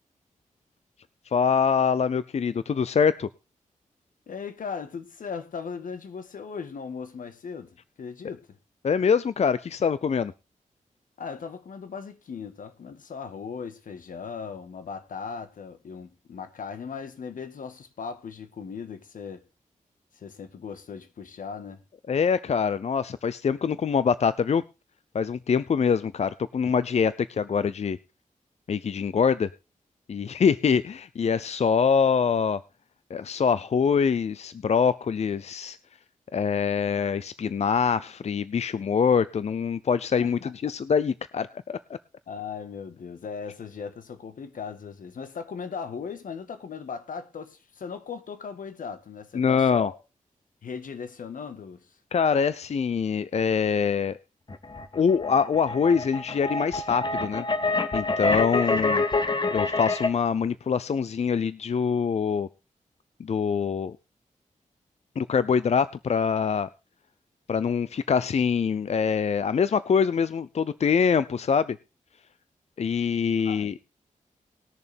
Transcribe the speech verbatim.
Fala, meu querido, tudo certo? E aí, cara, tudo certo? Tava lembrando de você hoje no almoço mais cedo, acredita? É mesmo, cara? O que que você estava comendo? Ah, eu tava comendo basiquinho, eu tava comendo só arroz, feijão, uma batata e um- uma carne, mas lembrei dos nossos papos de comida que você você sempre gostou de puxar, né? É, cara, nossa, faz tempo que eu não como uma batata, viu? Faz um tempo mesmo, cara. Tô com uma dieta aqui agora de meio que de engorda e, e é só é só arroz, brócolis, é, espinafre, bicho morto. Não pode sair muito disso daí, cara. Ai, meu Deus, é, essas dietas são complicadas às vezes. Mas você tá comendo arroz, mas não tá comendo batata, então você não cortou carboidrato, né? Você tá só Não, redirecionando os. cara, é assim, é, O, a- o arroz ele digere mais rápido, né? Então eu faço uma manipulaçãozinha ali do, do, do carboidrato para para não ficar assim é, a mesma coisa, o mesmo todo tempo, sabe? E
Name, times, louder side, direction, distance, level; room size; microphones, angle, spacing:
voice 1, 1.3-3.3 8.8-10.3 22.1-24.6 25.1-28.0 28.7-29.5 30.1-32.6 33.1-35.8 36.3-42.0 49.3-49.9 52.1-54.2 54.9-57.4 57.9-59.0 59.5-62.5 63.2-64.0 65.2-66.7 67.5-71.8 72.8-73.7, left 6 dB, 55° left, 0.5 m, -24 dB
voice 2, 4.3-8.6 11.2-19.4 20.1-21.8 40.2-40.5 42.3-50.0 50.6-52.0 73.4-73.8, left 6 dB, 80° left, 1.4 m, -38 dB
sound 1, 54.5-60.1, left 3 dB, 35° left, 1.1 m, -27 dB
20.0 x 6.8 x 3.4 m
cardioid pair, 70°, 14 cm